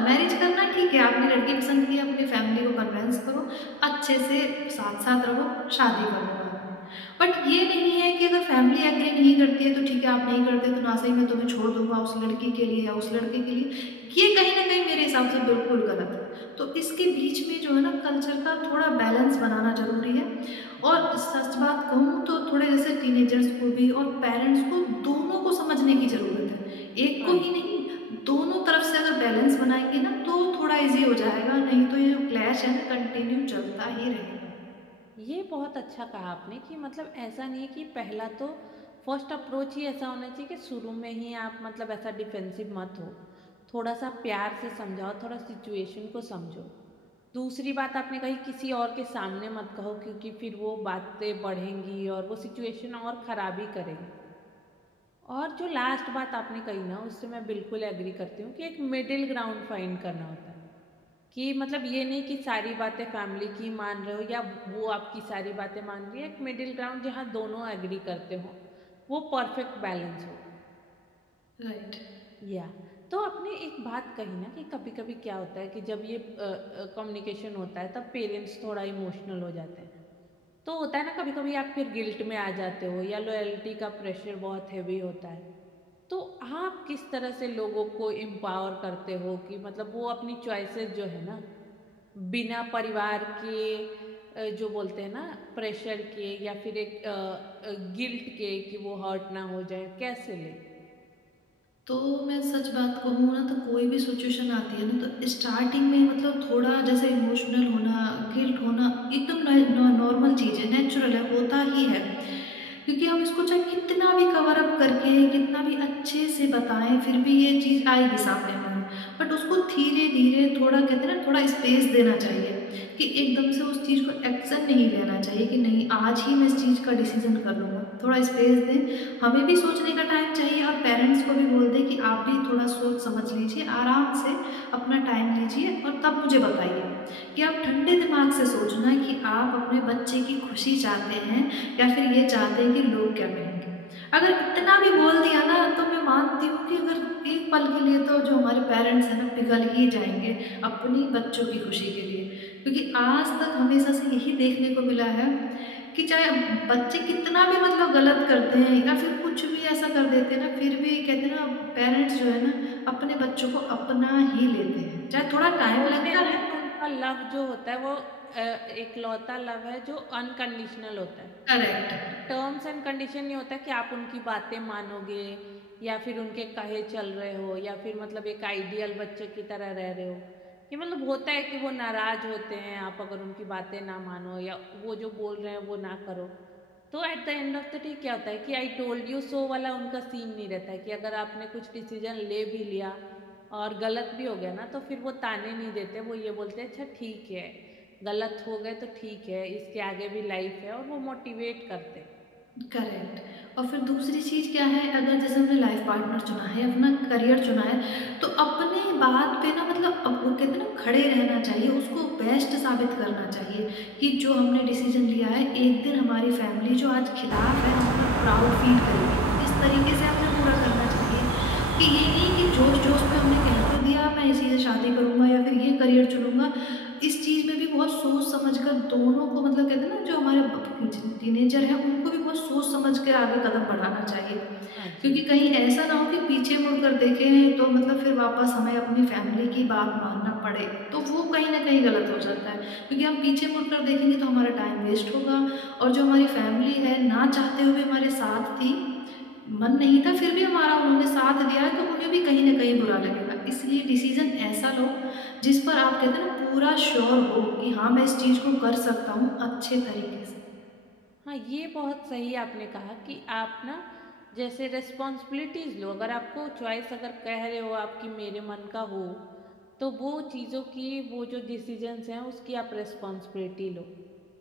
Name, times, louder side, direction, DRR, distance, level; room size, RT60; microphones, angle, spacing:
voice 1, 0.0-34.5 71.6-71.8 101.9-166.4 171.5-172.0 202.7-234.4 234.7-248.8 249.1-260.2, left 2 dB, 60° left, 2 dB, 1.0 m, -24 dB
voice 2, 35.2-43.1 43.7-46.6 47.3-54.1 55.3-60.6 61.3-68.5 69.1-70.5 72.4-72.8 73.1-79.9 80.7-85.4 86.1-91.4 92.2-94.0 94.4-100.6 165.7-171.3 172.3-175.4 175.8-180.2 180.7-186.3 186.9-193.0 193.5-197.5 198.0-202.1 234.8-235.2 261.3-263.8 264.3-269.2 269.8-273.9, equal, ahead, 3 dB, 0.4 m, -34 dB
sound 1, 217.3-223.8, right 2 dB, 75° right, 0.7 m, -25 dB
18.0 x 6.2 x 2.9 m, 2.8 s
head